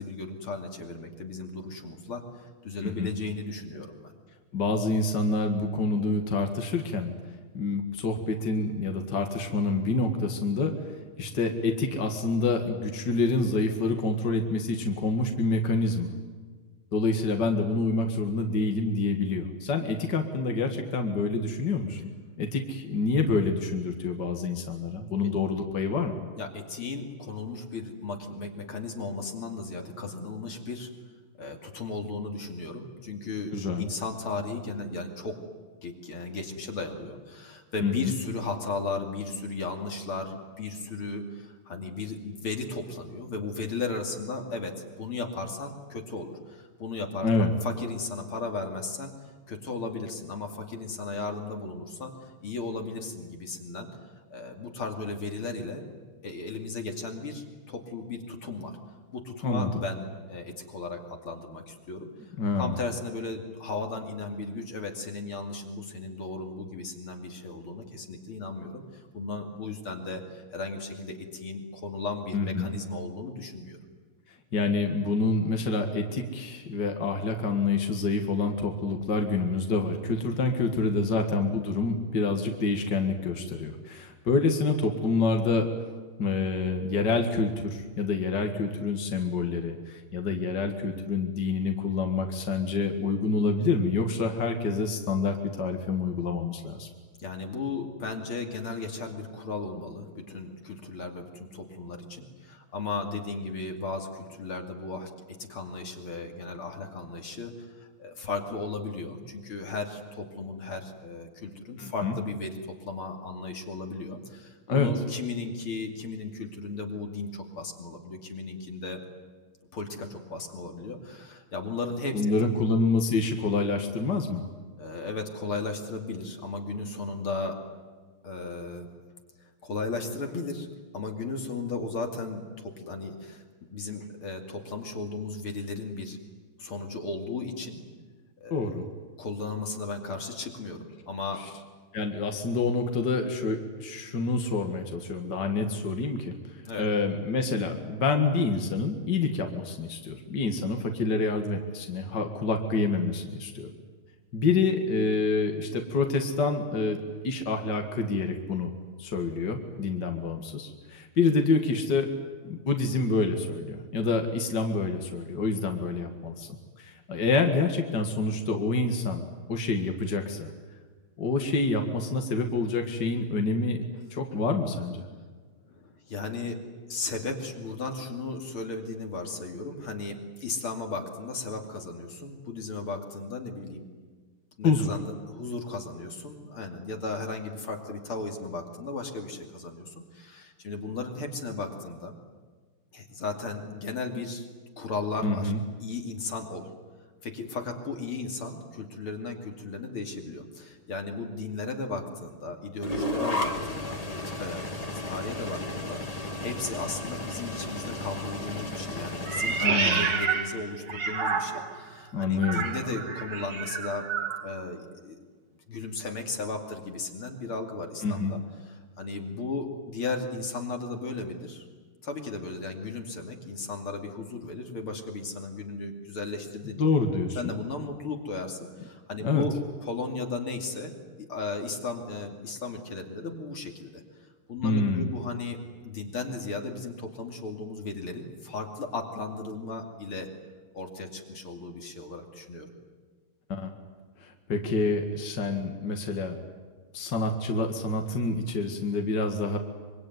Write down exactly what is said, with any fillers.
bir görüntü haline çevirmekte bizim duruşumuzla Hı hı. düzelebileceğini düşünüyorum ben. Bazı insanlar bu konuyu tartışırken m, sohbetin ya da tartışmanın bir noktasında işte etik aslında güçlülerin zayıfları kontrol etmesi için konmuş bir mekanizma. Dolayısıyla ben de buna uymak zorunda değilim diyebiliyor. Sen etik hakkında gerçekten böyle düşünüyor musun? Etik niye böyle düşündürtüyor bazı insanlara? Bunun doğruluk payı var mı? Ya, etiğin konulmuş bir makin me mekanizma olmasından da ziyade kazanılmış bir, eee, tutum olduğunu düşünüyorum. Çünkü Güzel. insan tarihi gene yani çok ge yani geçmişe dayanıyor Hı ve bir hı. sürü hatalar, bir sürü yanlışlar, bir sürü, hani, bir veri toplanıyor ve bu veriler arasında evet, bunu yaparsan kötü olur. Bunu yaparsan Evet. fakir insana para vermezsen kötü olabilirsin ama fakir insana yardımda bulunursan iyi olabilirsin gibisinden, eee, bu tarz böyle veriler ile e elimize geçen bir toplu bir tutum var. Bu tutuma ben, Anladım. eee, etik olarak adlandırmak istiyorum. Tam Evet. tersine böyle havadan inen bir güç, evet senin yanlışın bu, senin doğrun bu gibisinden bir şey olduğuna kesinlikle inanmıyorum. Bundan bu yüzden de herhangi bir şekilde etiğin konulan Hı bir hı. mekanizma olduğunu düşünmüyorum. Yani bunun mesela etik ve ahlak anlayışı zayıf olan topluluklar günümüzde var. Kültürden kültüre de zaten bu durum birazcık değişkenlik gösteriyor. Böylesine toplumlarda eee, yerel kültür ya da yerel kültürün sembolleri ya da yerel kültürün dinini kullanmak sence uygun olabilir mi? Yoksa herkese standart bir tarife mi uygulamamız lazım? Yani, bu bence genel geçer bir kural olmalı bütün kültürler ve bütün toplumlar için. Ama dediğin gibi bazı kültürlerde bu ah etik anlayışı ve genel ahlak anlayışı, eee, farklı olabiliyor. Çünkü her toplumun, her, eee, kültürün Hı hı. farklı bir veri toplama anlayışı olabiliyor. Bunu Evet. kimininki kiminin kültüründe bu din çok baskın olabiliyor, kimininkinde politika çok baskın olabiliyor. Ya, bunların hepsi Bunların kullanılması işi kolaylaştırmaz mı? Eee, evet, kolaylaştırabilir ama günün sonunda, eee, kolaylaştırabilir ama günün sonunda o zaten topl hani, bizim, eee, toplamış olduğumuz verilerin bir sonucu olduğu için, eee, Doğru. kullanılmasına ben karşı çıkmıyorum ama Yani, aslında o noktada şö şunu sormaya çalışıyorum, daha net sorayım ki, evet, eee, mesela ben bir insanın iyilik yapmasını istiyorum. Bir insanın fakirlere yardım etmesini, ha kul hakkı yememesini istiyorum. Biri, eee, işte, Protestan, eee, iş ahlakı diyerek bunu söylüyor, dinden bağımsız. Biri de diyor ki, işte, Budizm böyle söylüyor ya da İslam böyle söylüyor, o yüzden böyle yapmalısın. Eğer gerçekten sonuçta o insan o şeyi yapacaksa, o şeyi yapmasına sebep olacak şeyin önemi çok var mı sence? yani, sebep buradan şunu söylediğini varsayıyorum, hani, İslam'a baktığında sevap kazanıyorsun, Budizm'e baktığında ne bileyim, ne Huzur. kazandın? Huzur kazanıyorsun. Aynen ya da herhangi bir farklı bir Taoizm'e baktığında başka bir şey kazanıyorsun. Şimdi bunların hepsine baktığında zaten genel bir kurallar Hı var. hı. İyi insan ol. Peki fakat bu iyi insan kültürlerinden kültürlerine değişebiliyor. Yani bu dinlere de baktığında, ideolojilere de baktığında, politikaya, tarihe de baktığında hepsi aslında bizim içimizde kavradığımız bir şey. Yani bizim kendi Hıı. verilerimizi oluşturduğumuz bir şey. Hani Anlıyorum. dinde de konulan mesela, eee, gülümsemek sevaptır gibisinden bir algı var Hı hı. İslam'da. Hani bu diğer insanlarda da böyle midir? Tabii ki de böyledir. Yani gülümsemek insanlara bir huzur verir ve başka bir insanın gününü güzelleştirdiğin için Doğru sen de diyorsun. bundan mutluluk duyarsın. Hani Evet. bu Polonya'da neyse, i aaa, İslam, eee, İslam ülkelerinde de bu bu şekilde. Bundan ötürü bu, Hımm. hani, dinden de ziyade bizim toplamış olduğumuz verilerin farklı adlandırılma ile ortaya çıkmış olduğu bir şey olarak düşünüyorum. Ha. Peki sen mesela sanatçıla sanatın içerisinde biraz daha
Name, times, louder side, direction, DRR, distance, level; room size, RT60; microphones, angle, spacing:
voice 1, 0.0-4.1 25.2-25.3 26.4-30.9 31.4-35.4 35.8-53.9 54.3-55.9 56.2-58.8 59.1-62.3 62.6-73.8 97.2-119.0 119.7-122.2 124.8-127.6 128.2-128.9 129.6-130.7 130.9-133.4 133.7-136.2 136.6-137.8 138.4-138.9 139.2-141.4 146.7-146.9 175.7-176.6 176.9-183.9 184.6-192.2 192.9-194.5 194.8-195.5 195.8-196.7 197.2-214.1 214.4-215.2 215.7-218.4 219.0-221.7 222.0-226.8 227.4-229.6 229.8-234.0 234.5-235.6 235.8-240.3 240.7-242.7, left 3 dB, 75° left, 3 dB, 3.5 m, -35 dB
voice 2, 4.5-7.1 7.5-10.7 11.2-16.1 16.9-26.2 33.5-33.9 37.8-38.1 47.2-47.5 59.4-59.7 62.4-62.8 72.3-72.7 74.5-85.7 86.2-96.9 111.8-112.2 114.7-114.9 122.1-124.4 138.5-138.9 141.9-146.4 146.8-153.7 154.3-158.7 159.0-162.1 162.4-166.5 166.8-169.2 169.5-170.5 171.2-173.8 174.1-175.0 184.6-184.9 195.2-195.6 209.6-210.1 212.1-212.6 218.0-218.3 226.8-227.4 229.2-229.4 234.6-235.1 243.5-243.7 244.2-246.4 246.9-249.6, left 3 dB, 50° left, 4 dB, 2.4 m, -27 dB
sound 1, 202.8-209.7, left 2 dB, 20° left, 1.8 m, -33 dB
Meow, 209.3-211.8 212.4-214.4, right 5 dB, 75° right, 3.5 m, -29 dB
25.0 x 24.0 x 9.5 m, 1.5 s
omnidirectional pair, 2.4 m